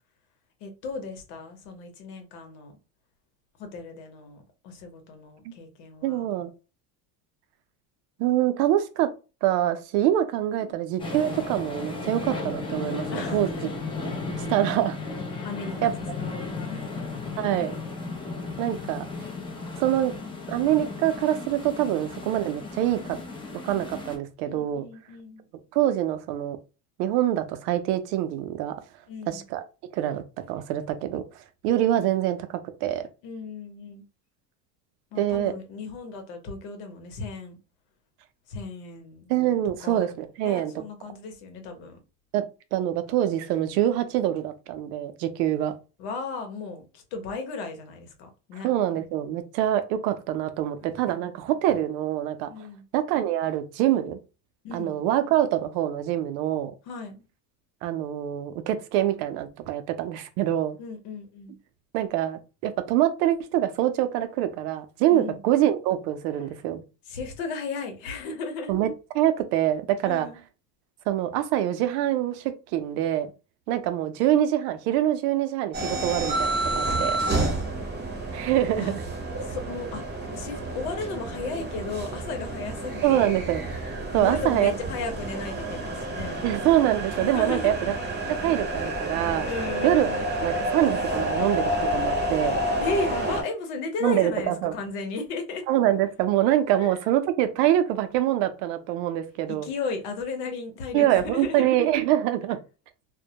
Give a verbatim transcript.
え、どうでしたそのいちねんかんのホテルでのお仕事の経験は？でも、うん、楽しかったし、今考えたら時給とかもめっちゃ良かったなって思いました。当時したら アメリカやっさすがアメリカ。ぱ、はい。なんか、その、アメリカからすると多分そこまでめっちゃいいか分かんなかったんですけど、当時のその、日本だと最低賃金がうんうん確かいくらだったか忘れたけど、よりは全然高くて、うんうんうん。まあ多で、分日本だったら東京でもね、せん、せんえんとうん、そうでかすね、1000ね、そんな感円とかじですよね、多分。だったのが、当時そのじゅうはちドルだったんで、時給が。は、もうきっと倍ぐらいじゃないですか。ね。そうなんですよ。めっちゃ良かったなと思って。ただなんかホテルのなんかうん。中にあるジム、あの、うん。ワークアウトの方のジムの、はい。あの、受付みたいなのとかやってたんですけど、うんうんなんかやっぱ泊まってる人が早朝から来るから、ジうん。うムがん。ごじにオープンするんですよ。シフトが早い。もうめっちゃ早くて、だかうら、ん。その朝よじはん出勤で、なんかもうじゅうにじはん、昼のじゅうにじはんに仕事終わるみたいなとかあって。そ、もう、あ、シフト終わるのも早いけど、朝が早すぎそうなんですて、よ。そう、朝早く、朝めっちゃ早く寝ないといけないしね。そうなんですよ。でもなんかやっぱ学生体力あるから、うん。夜はなんかさんじとかまで飲んでる人とかもあって、え、やば。え、もうそれ寝てない飲んでるじゃないですか、とかさ、完全に。そうなんですか。もうなんかもうその時体力化け物だったなと思うんですけど、勢い、アドレナリン、体力。いやいや、本当にあの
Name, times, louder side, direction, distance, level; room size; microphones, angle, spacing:
voice 1, 0.6-2.7 3.6-6.2 10.5-10.8 13.1-13.4 15.4-17.2 24.5-25.4 29.1-29.4 33.2-34.0 35.1-37.6 38.5-39.3 39.8-40.1 40.4-42.0 46.0-48.7 50.8-51.2 52.5-52.8 54.6-55.0 56.9-57.2 60.8-61.6 65.1-65.4 67.1-68.8 70.0-70.4 78.8-79.0 79.4-80.0 80.3-83.3 84.1-86.5 87.2-87.7 89.4-90.3 92.8-95.6 96.8-97.0 99.5-101.6, left 3 dB, 80° left, 0.9 m, -35 dB
voice 2, 6.0-6.5 8.2-9.1 9.4-13.5 14.5-15.0 15.8-15.9 17.4-17.7 18.6-19.0 19.8-20.1 20.5-23.2 23.5-24.8 25.7-26.6 27.0-28.7 29.3-29.6 29.9-31.2 31.6-33.0 35.2-35.5 39.3-40.7 42.3-42.5 42.7-45.7 48.6-52.5 52.9-54.2 54.7-56.7 57.8-60.8 61.9-66.8 68.7-70.3 71.1-73.3 73.7-77.2 78.3-79.0 83.0-83.7 84.1-84.7 86.4-87.9 88.4-89.5 89.8-90.1 90.4-92.6 94.0-94.7 95.7-99.7 100.9-102.6, right 12 dB, 85° right, 0.6 m, -25 dB
sound 1, 11.0-24.2, left 3 dB, 10° left, 0.4 m, -35 dB
sound 2, 75.7-93.4, right 1 dB, 20° right, 0.7 m, -29 dB
2.2 x 2.1 x 2.7 m
supercardioid pair, 120°, 47 cm